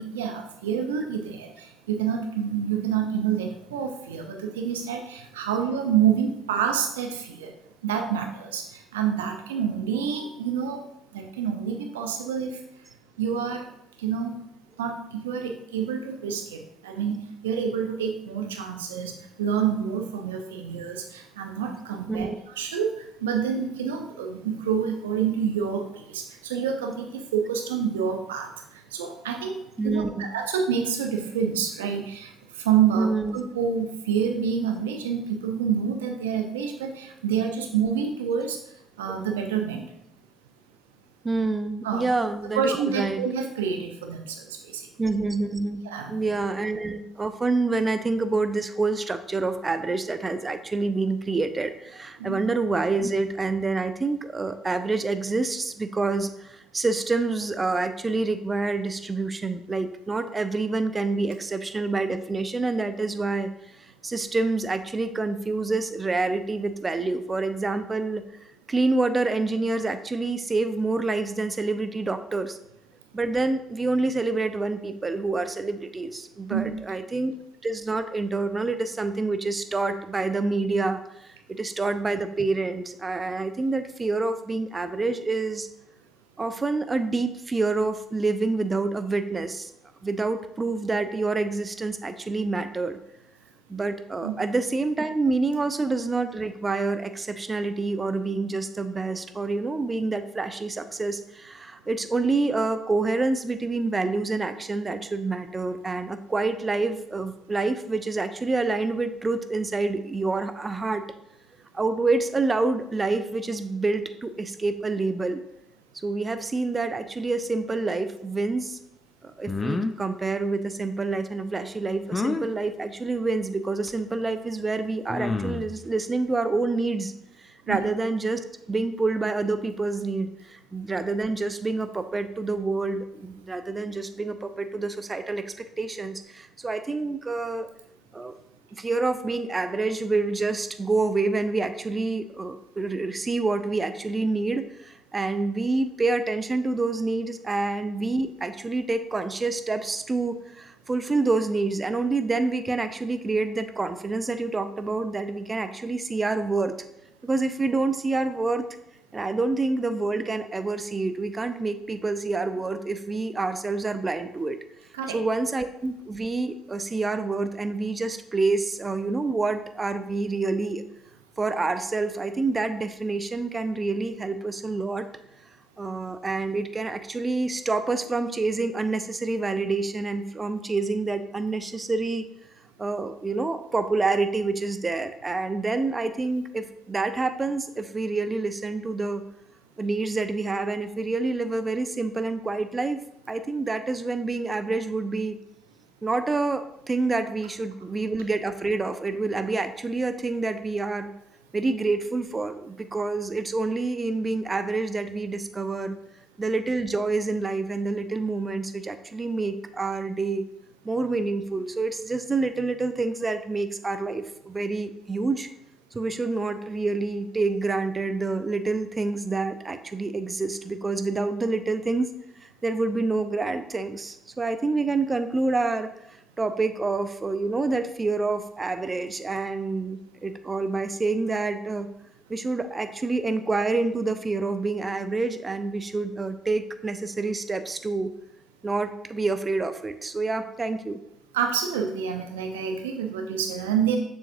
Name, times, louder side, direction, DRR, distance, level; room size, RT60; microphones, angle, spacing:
voice 1, 0.0-7.5 7.8-10.8 11.1-12.6 13.2-13.7 14.0-14.3 14.8-28.5 28.9-29.6 29.8-32.3 32.6-38.6 39.0-39.9 41.8-42.1 42.5-44.9 45.8-46.2 52.2-52.4 76.5-76.8 94.2-94.4 127.7-127.8 164.9-165.2 241.3-244.0, right 7 dB, 85° right, 5 dB, 0.7 m, -27 dB
voice 2, 29.8-30.3 32.9-33.4 41.2-43.2 45.0-45.8 46.1-63.5 64.0-68.2 68.7-72.6 73.1-77.3 77.6-85.7 86.4-89.7 90.0-93.0 93.7-111.0 111.7-115.4 116.0-118.8 119.2-127.1 127.4-128.4 128.7-137.7 138.1-138.4 138.7-156.8 157.2-158.7 159.1-164.6 165.1-170.8 171.4-175.1 175.8-182.2 182.8-189.2 189.8-195.4 196.0-201.1 201.5-206.0 206.4-210.4 210.8-215.5 215.9-222.1 222.4-225.9 226.4-231.9 232.3-238.1 238.6-241.0, right 3 dB, 30° right, 10 dB, 0.6 m, -27 dB
sound 1, 119.5-119.9 122.1-122.4 123.9-124.0 125.1-125.7, left 3 dB, 30° left, 0.6 m, -27 dB
6.9 x 6.4 x 2.6 m, 0.83 s
hypercardioid pair, 50°, 0 cm